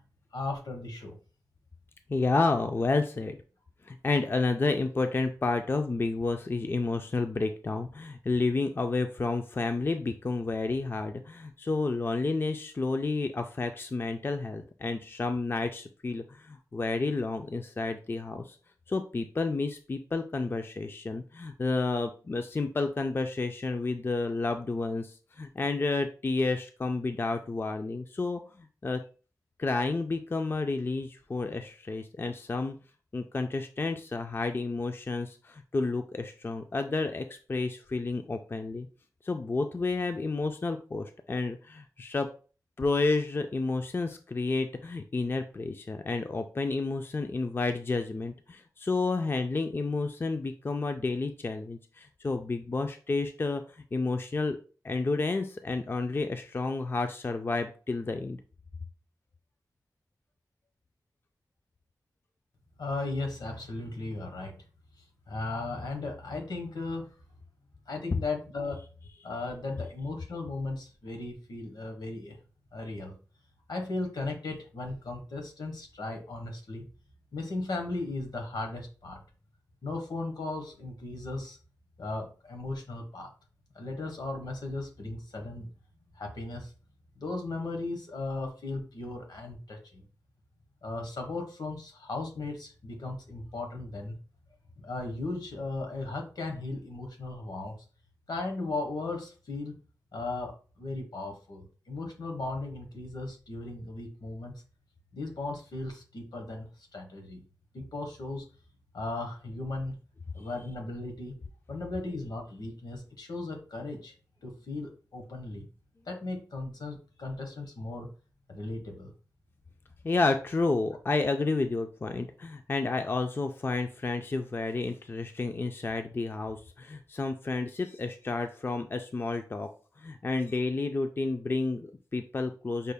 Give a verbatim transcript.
after the show. Yeah, well said. And another important part of Big Boss is emotional breakdown. Living away from family become very hard. So loneliness slowly affects mental health and some nights feel very long inside the house. So people miss people conversation, uh, simple conversation with the loved ones and uh, tears come without warning. So uh, crying become a release for stress and some contestants uh, hide emotions to look strong, other express feeling openly. So both way have emotional cost and suppressed emotions create inner pressure and open emotion invite judgment. So handling emotion become a daily challenge. So Big Boss test uh, emotional endurance and only a strong heart survive till the end. Uh, yes, absolutely, you are right. Uh, and uh, I think uh, I think that the uh, that the emotional moments very feel uh, very uh, real. I feel connected when contestants try honestly. Missing family is the hardest part. No phone calls increases uh, emotional path. Letters or messages bring sudden happiness. Those memories uh, feel pure and touching. Uh, support from housemates becomes important then. A huge uh, a hug can heal emotional wounds. Kind wo- words feel uh, very powerful. Emotional bonding increases during weak moments. These bonds feels deeper than strategy. Big Boss shows uh, human vulnerability. Vulnerability is not weakness. It shows a courage to feel openly. That make concern- contestants more relatable. Yeah, true. I agree with your point. And I also find friendship very interesting inside the house. Some friendships start from a small talk and daily routine bring people closer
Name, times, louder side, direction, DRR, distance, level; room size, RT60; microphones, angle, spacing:
voice 1, 0.3-1.1 62.8-64.5 65.3-67.1 67.9-68.8 69.2-72.4 72.7-73.1 73.7-76.8 77.3-79.2 79.8-81.6 82.0-83.3 83.7-85.7 86.1-86.7 87.2-90.1 90.8-94.2 94.8-97.7 98.3-99.7 100.1-104.5 105.1-107.4 107.7-108.4 108.9-109.9 110.3-111.4 111.7-114.1 114.4-115.7 116.1-118.1 118.5-119.1, left 2 dB, 80° left, 3 dB, 1.2 m, -36 dB
voice 2, 2.1-3.4 3.8-18.6 18.9-29.0 29.6-32.8 33.1-38.9 39.2-42.3 42.8-54.6 54.8-58.4 120.0-129.7 130.0-132.9, left 3 dB, 35° left, 7 dB, 0.3 m, -30 dB
5.4 x 3.4 x 2.2 m, 0.37 s
wide cardioid pair, 110°, 7 cm